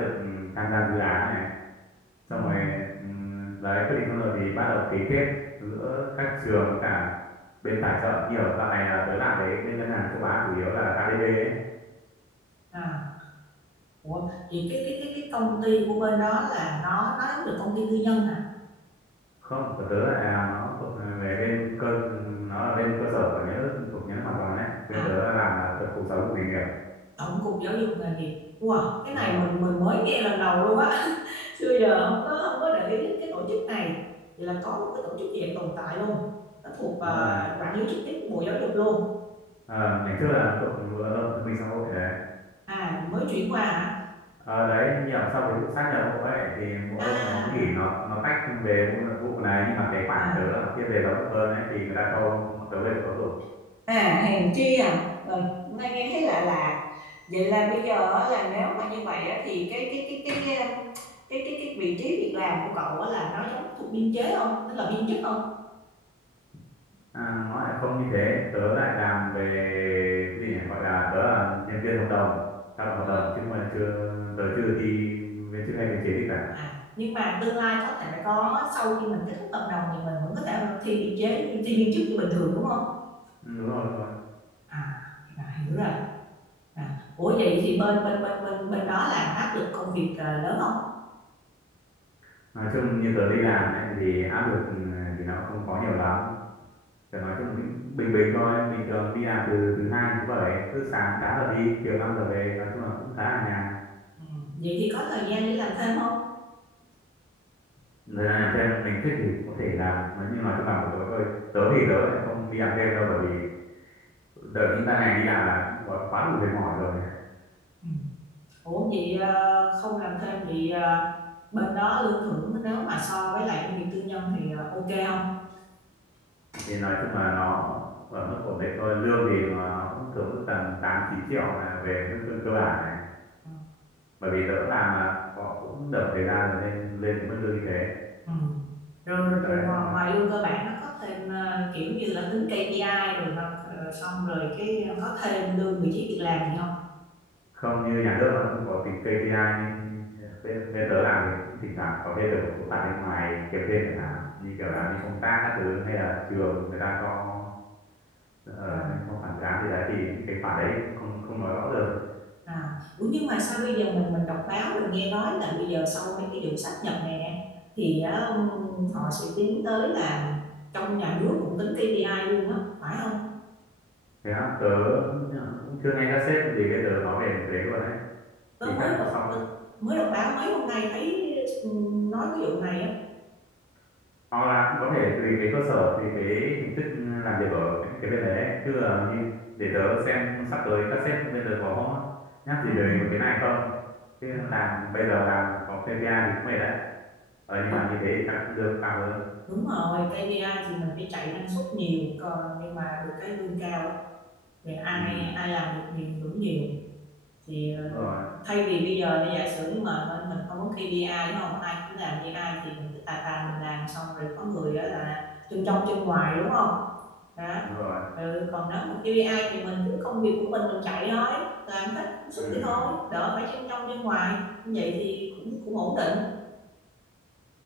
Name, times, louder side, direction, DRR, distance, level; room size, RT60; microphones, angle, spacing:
voice 1, 0.0-1.5 2.3-5.3 5.6-7.1 7.6-11.5 19.4-26.7 29.1-29.4 37.0-37.4 39.7-42.2 44.5-53.3 67.1-72.4 72.8-76.5 83.4-84.1 92.5-96.3 97.1-103.7 108.1-111.3 111.5-113.4 114.4-117.1 126.7-133.0 134.2-137.9 139.4-140.0 147.5-157.5 158.5-161.9 174.2-177.9 178.8-179.4 184.3-189.3 189.5-192.0 192.5-193.7 194.2-196.8 197.5-199.2 204.9-205.3 207.9-208.2 217.6-218.0 222.3-222.8, left 1 dB, 20° left, -7 dB, 0.5 m, -27 dB
voice 2, 2.3-2.8 12.7-13.0 14.0-18.4 24.9-25.1 27.2-28.3 28.6-34.0 34.4-36.2 36.6-39.0 42.7-43.9 47.0-47.8 50.2-50.5 53.9-65.4 76.5-82.9 84.7-86.0 86.7-90.8 104.2-106.2 117.8-118.1 118.6-121.1 121.5-125.3 126.5-126.7 133.4-133.6 138.3-138.7 139.0-146.8 154.0-154.2 154.7-154.9 158.7-159.0 162.5-167.4 167.8-170.4 170.7-173.2 178.6-179.4 179.8-182.9 192.6-193.1 194.3-194.5 197.7-197.8 199.5-204.0 204.6-206.7 207.5-215.2 215.5-216.8 217.4-217.7 218.2-224.4 224.6-226.2, equal, 15° right, -7 dB, 0.8 m, -27 dB
3.4 x 2.9 x 2.3 m, 1.1 s
head